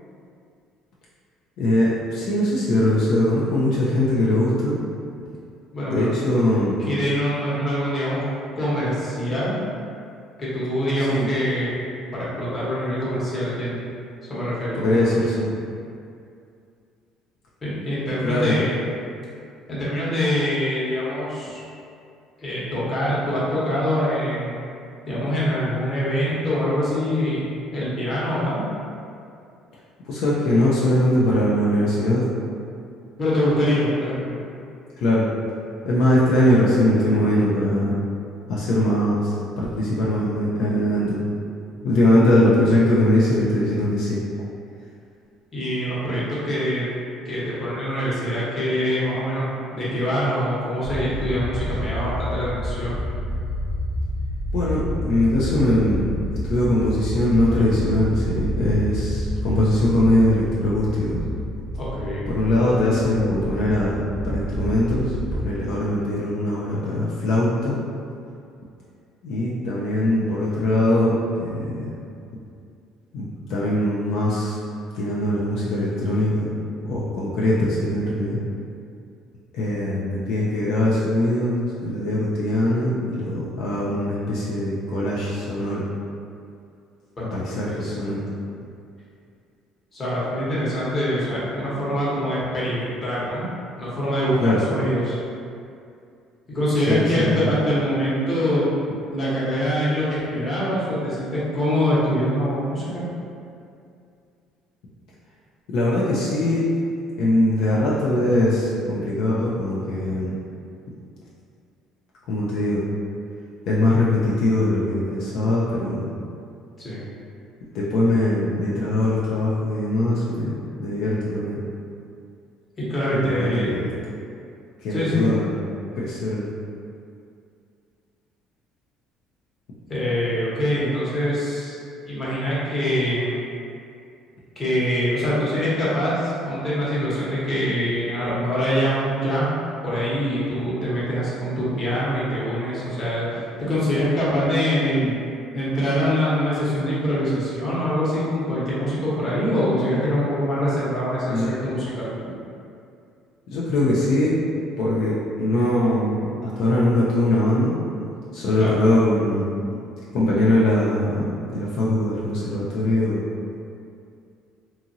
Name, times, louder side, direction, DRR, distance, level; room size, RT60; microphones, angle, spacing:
voice 1, 1.6-4.8 5.9-6.8 11.0-11.3 14.7-15.5 18.2-18.6 30.0-32.3 35.0-35.2 35.8-38.0 38.5-41.2 41.8-44.3 54.5-56.1 56.5-61.2 62.3-67.7 69.2-71.1 71.4-71.9 73.1-73.2 73.5-74.6 74.9-76.6 76.9-78.4 79.5-85.8 87.3-88.2 94.4-94.6 96.9-97.5 105.7-106.7 107.2-110.4 112.3-112.8 113.7-116.1 117.7-121.6 123.1-123.9 124.8-125.6 126.0-126.5 151.3-151.5 153.5-154.4 154.8-157.7 158.3-159.5 160.1-163.2, left 1 dB, 70° left, -6 dB, 0.4 m, -21 dB
voice 2, 5.7-6.1 6.9-8.2 8.5-9.6 10.4-11.7 12.1-13.8 14.3-15.1 17.6-18.8 19.7-21.6 22.4-24.6 25.1-28.6 33.2-34.3 45.5-46.9 47.2-49.4 49.7-53.0 61.8-62.3 87.2-88.2 89.9-93.4 93.8-95.2 96.5-98.7 99.1-103.0 116.8-117.0 122.8-123.7 124.9-125.3 129.9-131.8 132.0-133.4 134.6-139.6 139.8-143.3 143.6-145.2 145.5-152.1 158.6-158.8, equal, 30° left, -8 dB, 1.0 m, -24 dB
sound 1, 50.8-65.5, equal, 15° left, 0.6 m, -29 dB
2.9 x 2.4 x 2.7 m, 2.4 s
cardioid pair, 120°, 0 cm